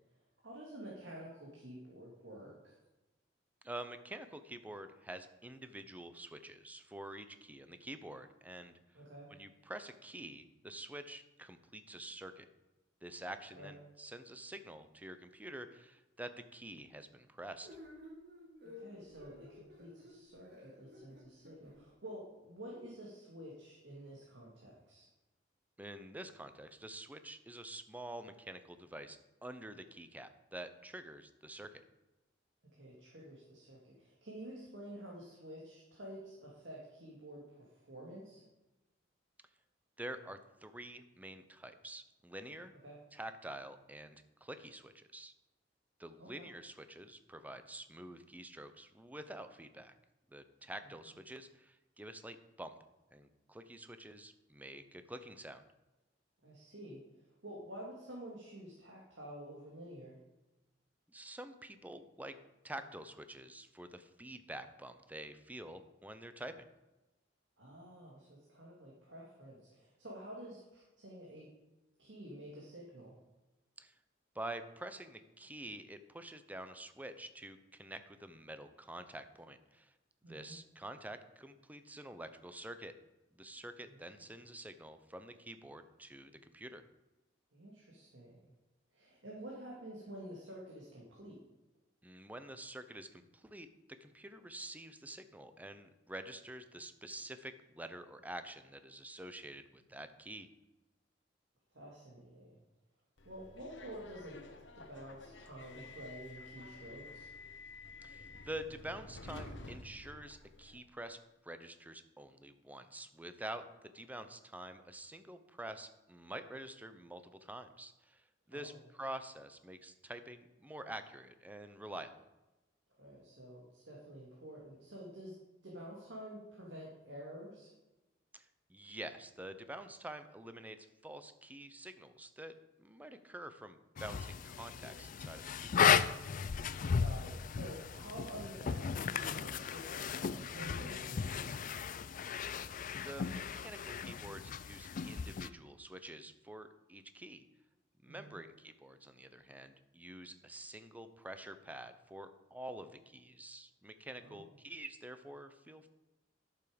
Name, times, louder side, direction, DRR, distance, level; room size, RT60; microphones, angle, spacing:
voice 1, 0.4-2.8 8.9-9.3 13.5-13.8 18.8-25.1 32.7-38.4 42.8-43.0 46.2-46.5 56.4-60.2 67.6-71.5 72.0-73.2 80.2-80.6 83.9-84.0 87.5-88.5 88.9-91.4 101.7-102.6 103.2-104.4 104.7-107.3 118.5-118.8 123.0-125.4 125.6-127.7 137.0-141.5 148.1-148.4 154.2-154.5, right 1 dB, 85° right, -4 dB, 2.2 m, -50 dB
voice 2, 3.6-9.0 9.3-12.5 13.0-17.7 25.8-31.8 40.0-42.7 43.1-45.3 46.0-50.0 50.3-52.7 53.1-55.6 61.1-62.3 62.6-66.5 73.8-74.0 74.3-79.9 80.3-82.9 83.3-86.8 92.0-93.7 94.0-100.5 108.0-111.2 111.4-113.7 113.9-122.3 128.3-132.5 132.8-135.9 143.0-147.5 148.0-155.9, right 1 dB, 10° right, 10 dB, 0.7 m, -48 dB
sound 1, 17.6-21.8, left 2 dB, 60° right, 2.5 m, -54 dB
Subway metro underground, 103.2-110.8, left 3 dB, 85° left, 1.2 m, -51 dB
sound 2, 134.0-145.5, left 7 dB, 45° left, 0.4 m, -35 dB
11.5 x 7.0 x 5.1 m, 1.1 s
head